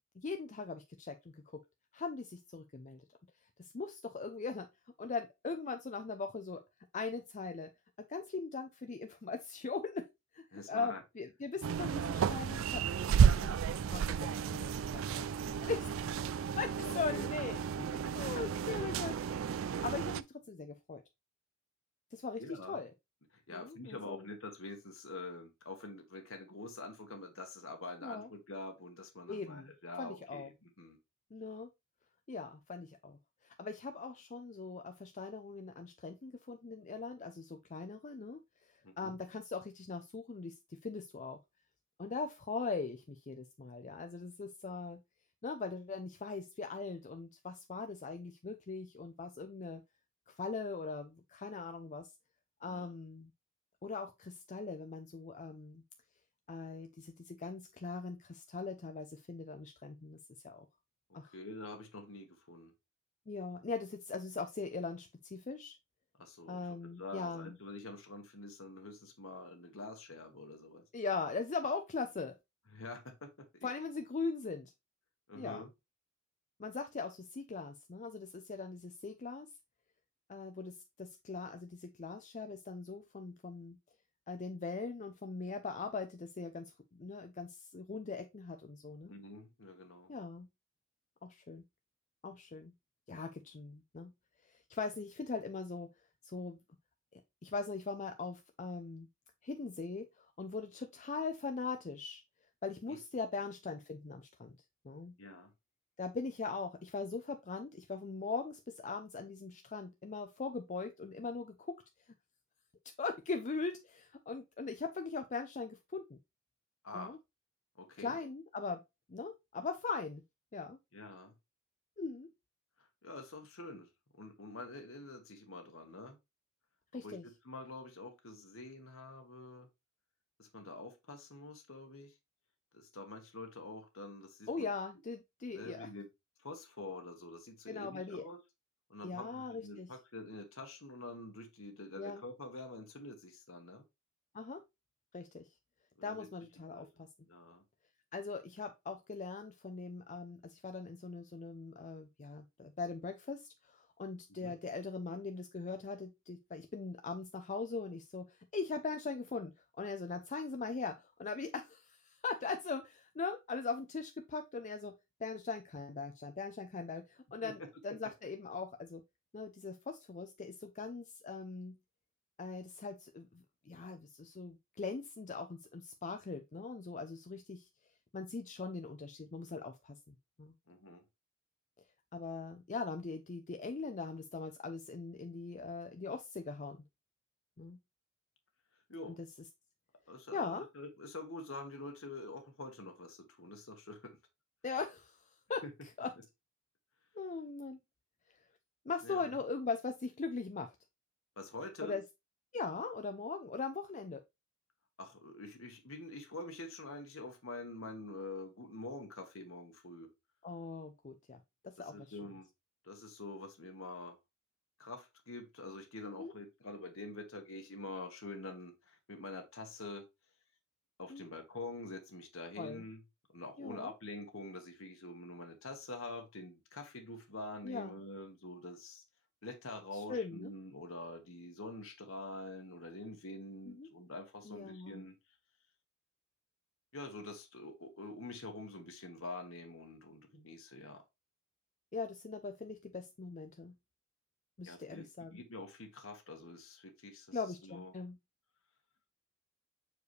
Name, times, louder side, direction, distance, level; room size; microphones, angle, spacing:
voice 1, 0.2-1.6 1.9-3.0 3.6-4.7 5.0-6.6 6.9-7.7 8.1-13.6 13.9-16.1 16.4-17.6 18.2-19.2 19.8-21.0 22.1-22.9 23.5-24.3 28.0-28.3 29.3-29.7 30.0-30.5 31.3-31.7 32.3-41.4 42.0-45.0 45.4-49.8 50.3-52.1 52.6-53.3 53.8-55.8 56.5-60.2 60.4-60.7 61.1-61.3 63.3-65.7 66.5-67.6 70.9-72.4 73.6-74.7 75.4-75.6 76.6-79.5 80.3-83.8 84.3-89.1 90.1-90.5 91.2-91.6 92.2-92.7 93.1-94.1 94.5-95.9 96.2-96.6 97.4-99.1 99.4-102.2 102.6-104.5 104.8-105.1 106.0-111.8 113.0-116.2 116.9-117.2 118.0-118.8 119.1-120.2 120.5-120.8 122.0-122.3 126.9-127.2 134.5-135.9 137.7-138.2 139.0-139.9 142.0-142.2 144.3-144.6 145.1-145.5 146.0-147.1 148.1-164.9 165.2-169.0 169.3-171.8 172.4-177.7 178.1-180.0 180.4-180.5 182.1-186.8 187.6-187.8 189.2-189.3 190.3-190.7 194.6-195.2 195.5-195.6 196.0-196.1 197.1-197.8 198.9-200.8 201.8-202.0 202.5-204.2 210.4-211.4 211.6-212.2 216.0-216.3 221.1-221.3 222.6-222.8 223.6-223.9 227.6-228.0 229.9-230.5 233.7-233.9 234.5-235.1 241.9-243.7 244.6-245.4 247.3-248.2, left 4 dB, 35° left, 0.5 m, -40 dB
voice 2, 10.5-11.0 16.8-17.3 18.0-18.1 22.4-22.8 23.3-31.0 38.8-39.2 52.7-52.9 61.3-62.7 66.2-70.8 72.7-73.7 75.3-75.7 89.1-90.1 102.9-103.0 105.2-105.5 116.8-117.2 117.8-118.2 120.9-121.3 123.0-123.9 124.1-126.2 126.9-129.7 130.4-132.1 132.7-134.7 135.5-136.1 136.4-138.4 138.9-143.8 146.0-146.3 146.7-147.6 154.4-154.6 167.4-167.7 180.7-181.0 188.9-189.2 190.1-194.2 195.6-195.7 199.0-199.3 201.4-202.0 205.0-210.1 211.8-212.5 212.8-214.2 214.8-220.0 221.0-223.0 223.3-229.0 229.4-235.2 236.9-241.0 244.6-247.9, left 2 dB, 80° left, 1.4 m, -46 dB
sound 1, 11.6-20.2, right 7 dB, 75° right, 0.3 m, -32 dB
6.7 x 4.7 x 3.2 m
head